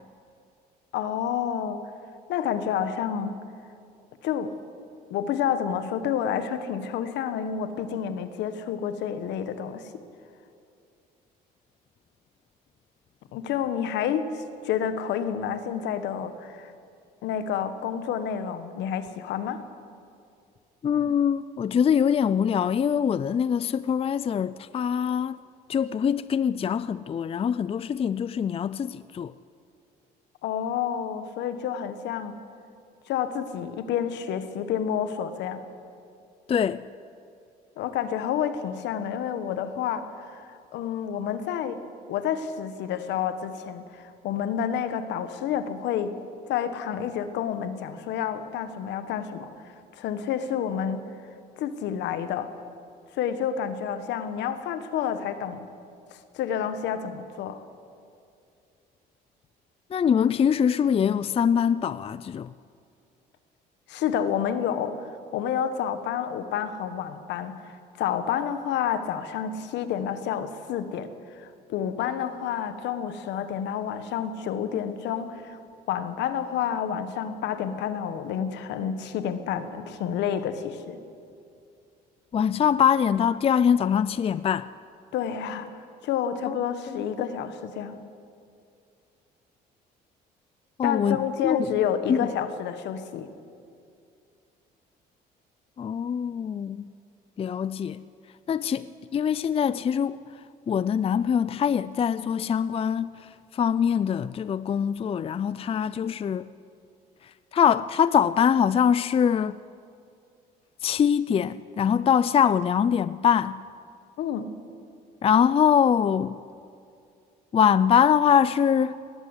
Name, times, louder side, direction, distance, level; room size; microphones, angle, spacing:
voice 1, 0.9-1.8 2.3-3.4 4.2-4.5 5.1-9.9 13.3-16.7 17.2-19.6 30.4-32.4 33.1-35.6 37.8-41.8 42.1-46.1 46.5-51.0 51.6-52.5 53.1-55.6 56.1-57.6 63.9-65.1 65.3-75.6 75.9-81.0 85.1-85.7 86.0-88.0 90.8-93.3 114.2-114.5, left 8 dB, 80° left, 1.5 m, -29 dB
voice 2, 20.8-25.4 25.7-29.3 36.5-36.8 59.9-62.5 82.3-84.7 86.4-86.5 86.9-87.0 90.8-91.6 92.1-92.3 95.8-96.9 97.4-98.0 98.5-100.2 100.7-106.5 107.5-109.6 110.8-113.6 115.2-116.4 117.5-119.0, left 8 dB, 35° left, 0.4 m, -23 dB
19.0 x 14.5 x 9.9 m
cardioid pair, 90°, 18 cm